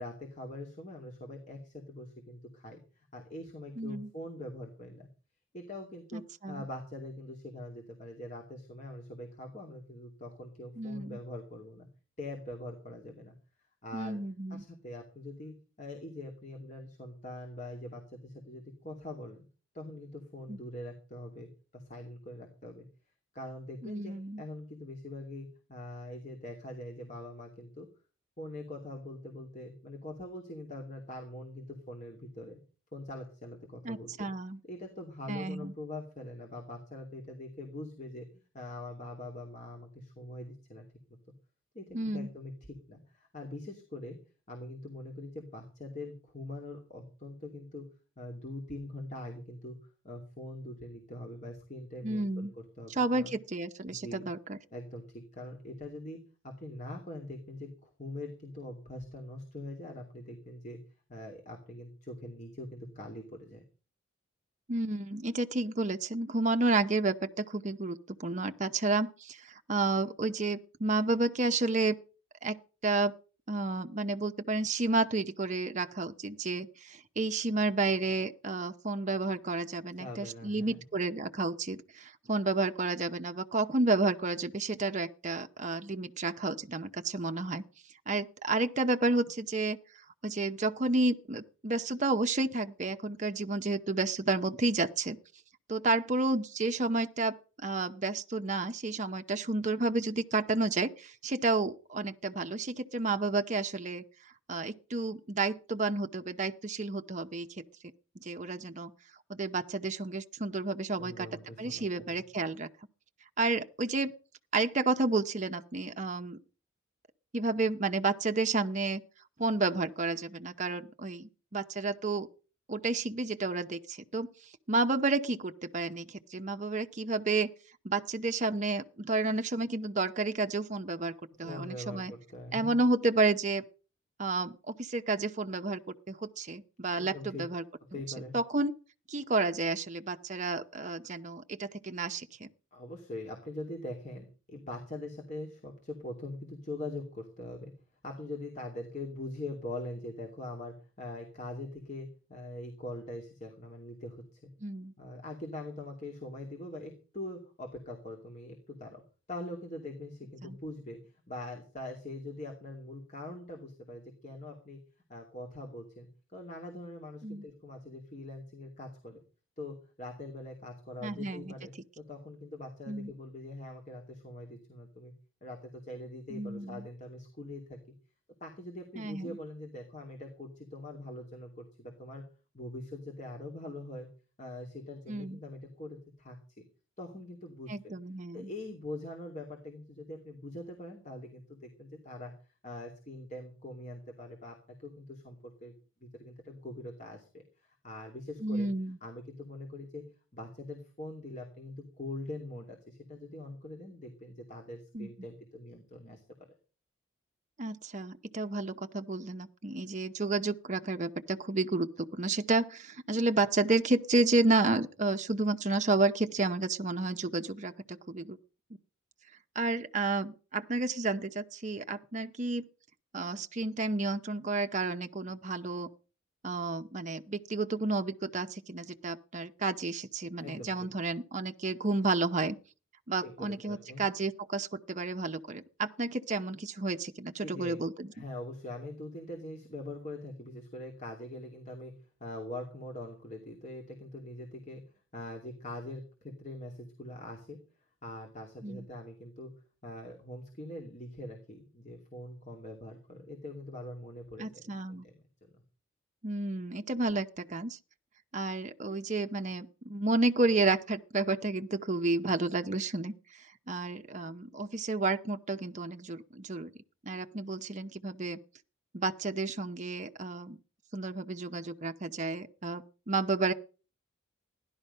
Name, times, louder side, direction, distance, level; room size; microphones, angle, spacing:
voice 1, 0.0-5.1 5.5-11.9 12.2-13.3 13.8-14.2 14.5-19.4 19.7-22.8 23.3-27.9 28.4-32.6 32.9-34.3 34.6-40.8 41.7-42.5 42.9-44.2 44.5-47.8 48.2-49.8 50.0-53.3 53.9-54.3 54.7-56.2 56.4-60.8 61.1-63.6 80.0-80.8 111.0-112.2 131.4-132.8 137.0-137.4 137.9-138.3 142.7-147.7 148.0-154.5 155.0-159.0 159.3-164.8 165.1-169.2 169.6-175.1 175.4-177.8 178.4-182.2 182.5-184.1 184.4-186.6 187.0-187.9 188.3-192.3 192.6-195.7 196.0-197.4 197.8-198.7 199.0-200.0 200.3-206.2 230.4-230.9 233.2-234.0 237.4-237.8 238.1-241.9 242.2-244.8 245.1-247.6 248.0-249.5 249.8-254.6 254.9-255.5, left 1 dB, 35° left, 2.7 m, -43 dB
voice 2, 3.8-4.1 6.1-6.6 10.8-11.2 13.9-14.6 20.5-20.6 23.8-24.4 33.8-34.6 35.3-35.7 41.9-42.3 52.0-52.5 53.0-54.6 64.7-72.0 72.4-73.1 73.5-87.6 88.1-89.8 90.2-95.2 95.7-104.0 104.5-107.5 108.2-108.9 109.3-111.3 111.6-112.7 113.4-114.1 114.5-116.4 117.3-119.0 119.4-122.3 122.7-124.3 124.7-127.5 127.8-131.1 131.4-132.1 132.5-133.6 134.2-135.8 136.1-137.6 138.3-138.7 139.1-142.5 154.6-154.9 160.4-160.6 167.2-167.4 171.0-171.5 172.9-173.1 176.3-176.8 179.0-179.4 185.1-185.4 187.7-188.5 198.4-199.0 204.9-205.1 207.6-218.4 219.5-222.7 223.1-225.9 226.4-232.6 233.1-238.1 248.6-248.8 254.4-255.1 256.2-257.8 258.3-266.7 267.1-268.4 268.9-270.6 270.9-273.5, right 3 dB, 35° right, 0.7 m, -31 dB
16.0 x 11.5 x 5.5 m
head